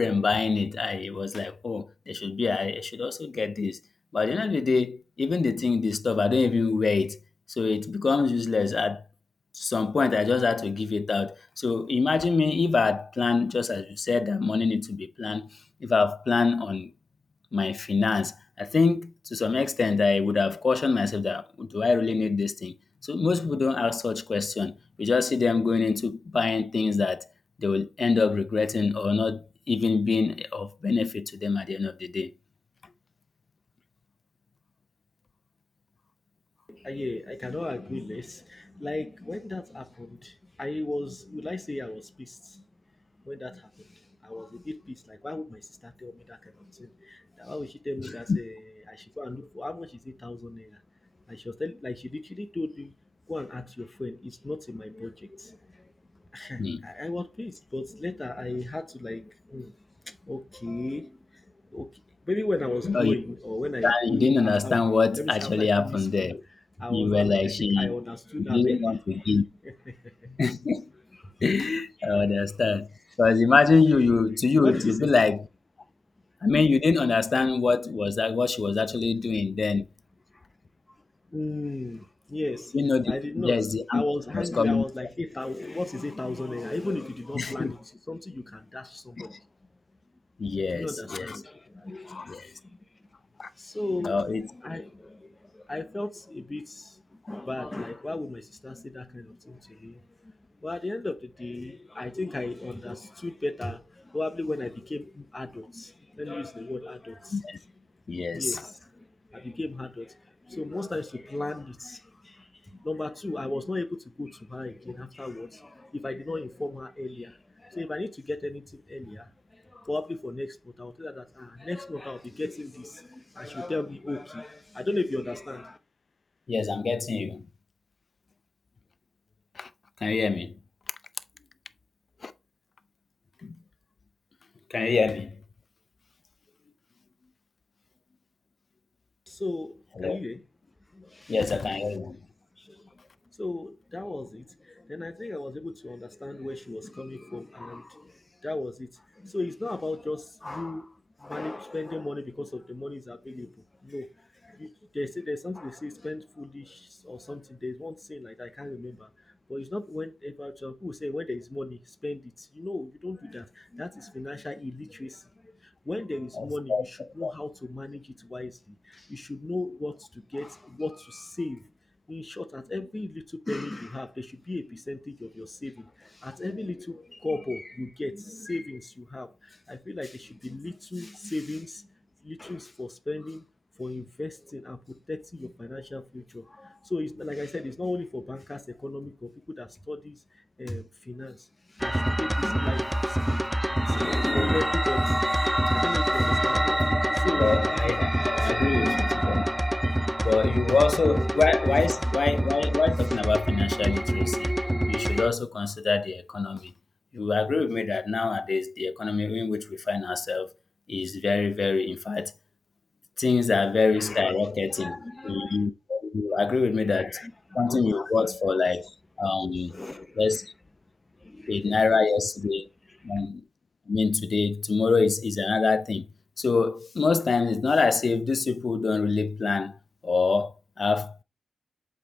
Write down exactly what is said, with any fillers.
friend buying it, I was like, oh, they should be, I should also get this. But at the end of the day, even the thing, the stuff, I don't even wear it. So it becomes useless. At some point, I just had to give it out. So imagine me if I had planned, just as you said, that money needs to be planned. If I've planned on my finance, I think to some extent I would have cautioned myself that do I really need this thing? So most people don't ask such question. We just see them going into buying things that they will end up regretting or not even being of benefit to them at the end of the day. Uh, yeah, I cannot agree less. Like when that happened, I was, will I say I was pissed when that happened. I was a bit pissed. Like, why would my sister tell me that kind of thing? That why would she tell me that uh, I should go and look for how much is it thousand naira? And she was telling, like, she literally told me, go and ask your friend. It's not in my budget. Hmm. I, I was pissed, but later I had to like, hmm, okay, okay. Maybe when I was Oh, you, growing or when I you grew didn't after, understand what let me say after actually primary happened there. school, I You was were like, like, I think I she understood her didn't better. want to give. I understand. Because imagine you, you to you, What it did you will be say? like, I mean, you didn't understand what was that, what she was actually doing. Then Hmm. Yes, you know the I did not. yes, the I angle was was angry. I coming was like, from. eight thousand. What is eight thousand naira? Even if you did not plan it, it's something you can dash somebody. Do you Yes, yes, understand? yes. So Uh, it I I felt a bit bad. Like, why would my sister say that kind of thing to me? But at the end of the day, I think I understood better probably when I became adult. Let me use the word adult. yes, Yes, I became adult. So most times to plan it. Number two, I was not able to go to her again afterwards if I did not inform her earlier. So if I need to get anything earlier, probably for next month, I'll tell her that ah, next month I'll be getting this. And she'll tell me, okay. I don't know if you understand. yes. I'm getting you. Can you hear me? Can you hear me? So can you Hello. hear? Yes, I can hear you. So that was it. Then I think I was able to understand where she was coming from, and that was it. So it's not about just you money, spending money because of the money is available. No, You- they say there's something they say spend foolish or something. There's one saying like that, I can't remember. But it's not whenever some people say when there is money, spend it. You know, you don't do that. That is financial illiteracy. When there is Of money, you course, should of know course. how to manage it wisely. You should know what to get, what to save. In short, at every little penny you have, there should be a percentage of your saving. At every little kobo you get, savings you have, I feel like there should be little savings, little for spending, for investing and protecting your financial future. So it's like I said, it's not only for bankers, economic or people that studies um, finance. You should take this life skill. It's for everybody. I don't know if you understand. Well, So I, I, I agree with you to that. But you also why why is- why why why talking about financial literacy? You should also consider the economy. You agree with me that nowadays the economy in which we find ourselves is very very, in fact, things are very skyrocketing. You, you, you agree with me that something you bought for like um let's a naira yesterday, um, I mean today, tomorrow is, is another thing. So most times it's not as if these people don't really plan or have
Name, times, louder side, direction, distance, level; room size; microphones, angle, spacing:
voice 1, 0.0-3.8 4.1-7.2 7.6-9.0 9.5-15.5 15.8-16.9 17.5-22.7 23.0-27.3 27.6-32.3 48.3-48.4 56.6-56.9 62.8-63.1 63.8-66.4 66.9-68.0 68.5-69.4 70.4-70.9 71.4-72.9 73.2-75.4 76.4-79.9 82.7-84.0 84.3-84.8 87.4-87.7 90.4-91.4 92.1-92.5 93.4-93.5 94.0-94.4 107.3-107.6 108.1-108.6 126.5-127.4 129.6-129.7 130.0-130.5 132.2-132.3 133.4-133.6 134.7-135.4 140.0-140.2 141.3-142.2 166.4-166.8 167.2-167.3 197.4-199.4 200.2-204.5 204.9-206.7 207.1-210.5 210.9-212.3 213.2-217.3 217.5-218.9 219.2-219.7 220.2-220.5 221.5-222.6 223.0-223.4 223.9-226.1 226.4-229.8 230.0-231.2, left 4 dB, 55° left, 0.5 m, -25 dB
voice 2, 36.7-42.6 43.2-48.6 48.9-50.8 51.3-52.9 53.3-55.9 56.3-59.8 60.0-66.3 66.8-68.8 69.9-70.4 71.2-71.4 72.0-72.2 74.6-75.1 80.3-80.4 81.3-82.8 83.0-83.6 83.9-89.5 90.7-92.8 93.6-107.4 108.2-125.8 139.3-140.4 140.9-141.5 142.6-143.1 143.4-153.5 153.8-159.1 159.5-171.7 172.1-181.9 182.2-183.4 183.8-190.2 190.6-197.7 198.4-199.4 199.8-200.1 200.7-200.8 202.0-202.1 213.6-213.7 214.7-215.6 216.9-217.6 218.3-218.4 219.7-220.2 221.2-221.9 222.9-223.2, left 2 dB, 25° left, 0.9 m, -36 dB
sound 1, 191.8-205.3, right 1 dB, 5° right, 0.3 m, -26 dB
7.5 x 3.4 x 4.5 m
wide cardioid pair, 90°, 0 cm